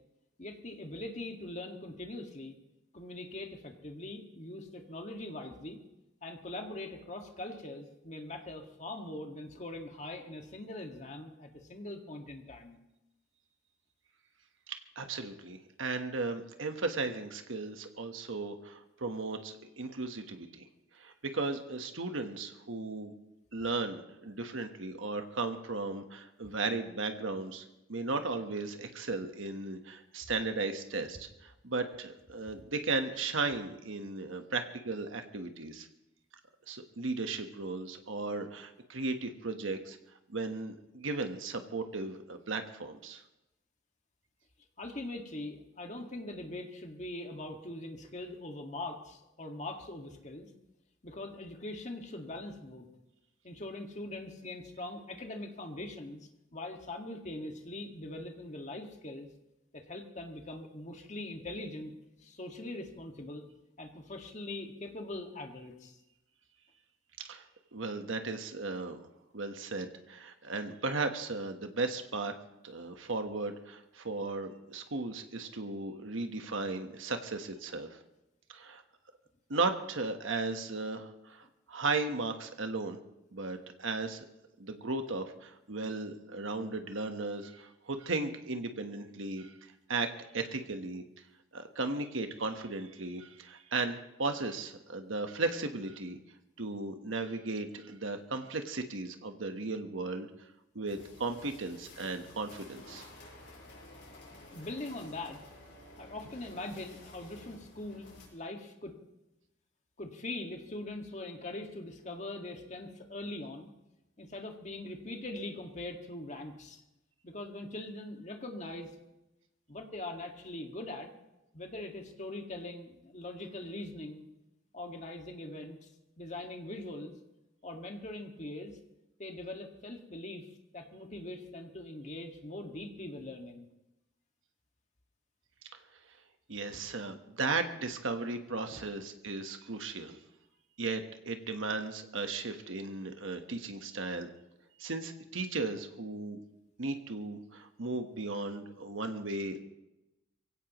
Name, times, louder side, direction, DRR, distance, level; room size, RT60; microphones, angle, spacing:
voice 1, 0.4-2.6 2.9-5.8 6.2-12.8 26.4-26.5 44.8-50.5 51.0-52.9 53.4-59.3 59.7-61.9 62.2-63.4 63.8-66.0 104.5-105.4 106.0-108.9 110.0-113.7 114.2-116.8 117.2-118.9 119.7-121.1 121.5-124.3 124.7-125.9 126.2-127.1 127.6-128.8 129.2-130.5 130.7-133.7 136.7-136.9 138.7-138.8, left 2 dB, 40° left, 3 dB, 1.9 m, -42 dB
voice 2, 14.7-20.6 20.9-23.1 23.5-35.9 36.7-40.0 40.3-43.2 67.2-67.4 67.7-69.0 69.3-72.3 72.6-78.0 78.5-78.8 79.5-83.0 83.3-84.2 84.6-91.0 91.5-96.2 96.6-100.3 100.7-103.1 136.5-140.2 140.8-144.3 144.8-146.4 146.8-149.6, right 3 dB, 85° right, 6 dB, 1.3 m, -36 dB
sound 1, 100.9-108.3, left 2 dB, 65° left, 6.1 m, -53 dB
23.5 x 16.5 x 3.1 m, 0.91 s
head